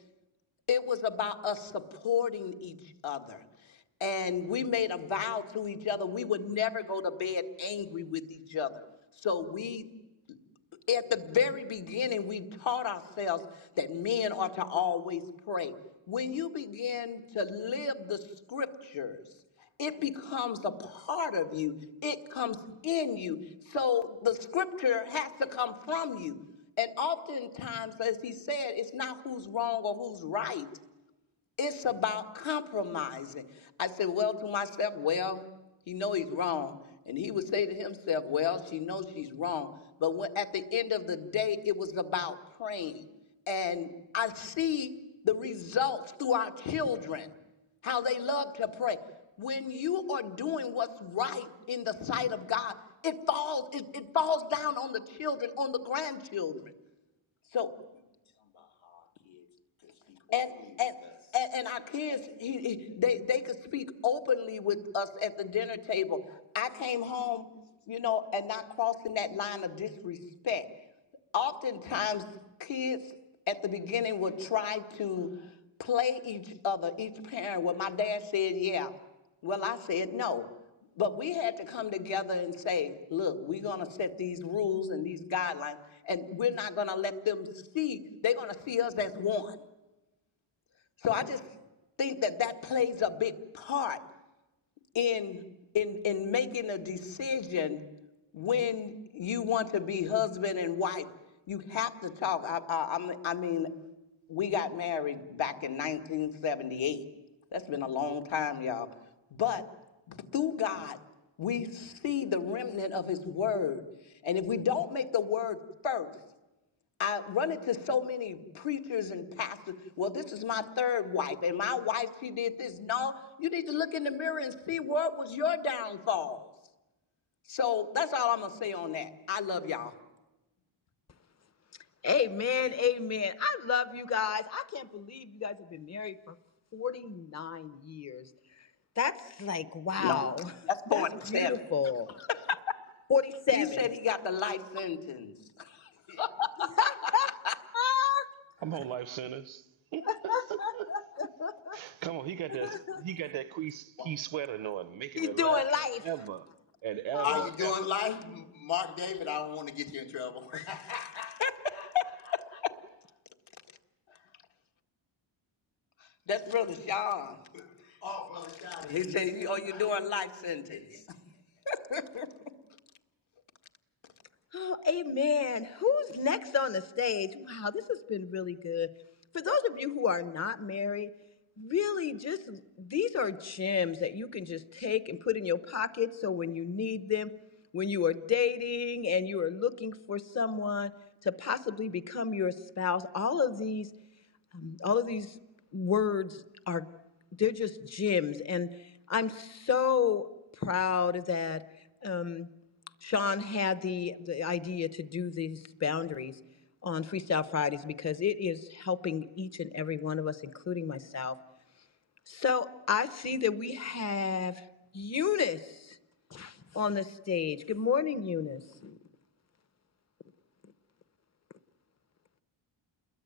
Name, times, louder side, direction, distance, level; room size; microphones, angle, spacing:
voice 1, 0.7-2.8 3.0-3.4 4.0-8.8 9.2-9.9 10.9-15.7 16.1-19.2 19.8-21.7 22.0-23.4 23.7-26.4 26.8-30.7 31.6-35.5 35.9-36.7 37.1-39.7 40.0-43.1 43.5-44.9 45.2-47.3 47.8-49.0 49.4-52.7 53.0-56.7 57.5-57.8 58.5-59.5 59.8-67.5 67.9-70.2 70.4-70.7 71.3-72.3 72.6-73.1 73.5-75.5 75.8-78.9 79.4-80.5 81.0-85.8 86.0-89.6 91.0-91.5 92.0-94.0 94.9-95.4 95.7-97.8 98.3-101.1 101.5-103.7 104.3-107.0 107.5-108.9 109.3-109.7 110.1-111.0 111.4-113.8 114.2-116.1 117.0-126.5 127.5-129.9 140.0-140.2 140.7-141.6 142.2-142.8 143.5-146.9 147.4-147.5 154.0-154.1 157.2-162.7 166.3-167.7 168.0-171.0 171.7-172.3, left 7 dB, 70° left, 2.1 m, -32 dB
voice 2, 132.0-136.3 136.7-138.3 139.0-140.5 140.9-142.2 143.1-143.8 146.8-147.3 147.7-148.3 150.1-151.8 152.5-153.0 155.2-156.0 157.1-157.5 174.5-178.9 179.3-181.1 181.6-187.3 187.7-190.9 191.2-193.9 194.5-195.4 195.7-196.9 197.4-198.7 199.1-200.2 200.6-201.6 202.0-202.5 203.0-206.4 206.8-211.4 212.3-214.7 214.9-216.0 216.3-219.0, left 7 dB, 30° left, 1.0 m, -31 dB
voice 3, 148.6-149.7 149.9-150.9 151.7-156.5 156.8-157.8, right 11 dB, 65° right, 0.9 m, -37 dB
29.5 x 21.5 x 9.3 m
wide cardioid pair, 175°, 50 cm